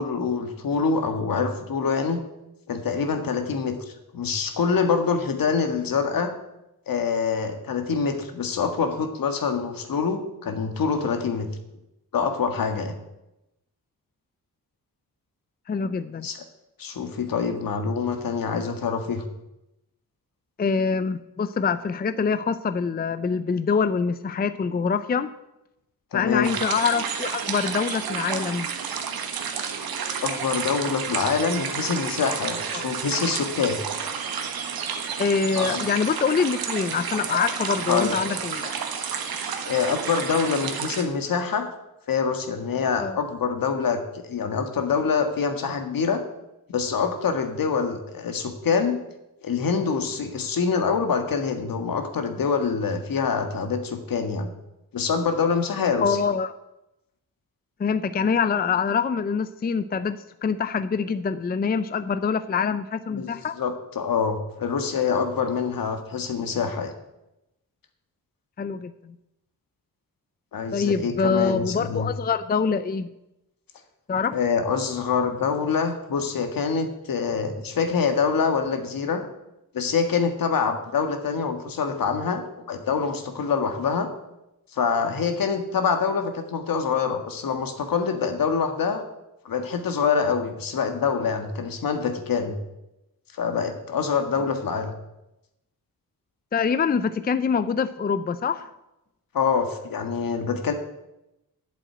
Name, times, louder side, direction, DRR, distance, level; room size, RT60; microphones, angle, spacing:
voice 1, 0.0-2.2 2.7-6.3 6.9-11.5 12.1-12.9 16.2-16.4 16.8-19.2 26.1-26.5 30.2-33.8 35.6-35.8 37.9-38.1 39.7-41.7 42.1-44.0 44.3-46.2 46.7-49.0 49.4-54.5 54.9-56.2 63.1-66.9 70.5-72.1 74.3-79.2 79.7-82.4 82.7-84.1 84.7-89.0 89.5-92.6 93.4-94.9 99.3-100.7, left 5 dB, 70° left, 6 dB, 1.7 m, -25 dB
voice 2, 15.7-16.3 20.6-25.3 26.1-28.7 32.7-32.9 35.2-38.7 43.0-43.2 56.0-56.5 57.8-63.6 68.6-69.1 70.7-73.1 74.1-74.4 96.5-98.7, left 5 dB, 25° left, 13 dB, 0.5 m, -25 dB
sound 1, 26.4-41.0, right 6 dB, 85° right, 1.4 m, -30 dB
8.3 x 7.6 x 8.9 m, 0.90 s
wide cardioid pair, 110°, 35 cm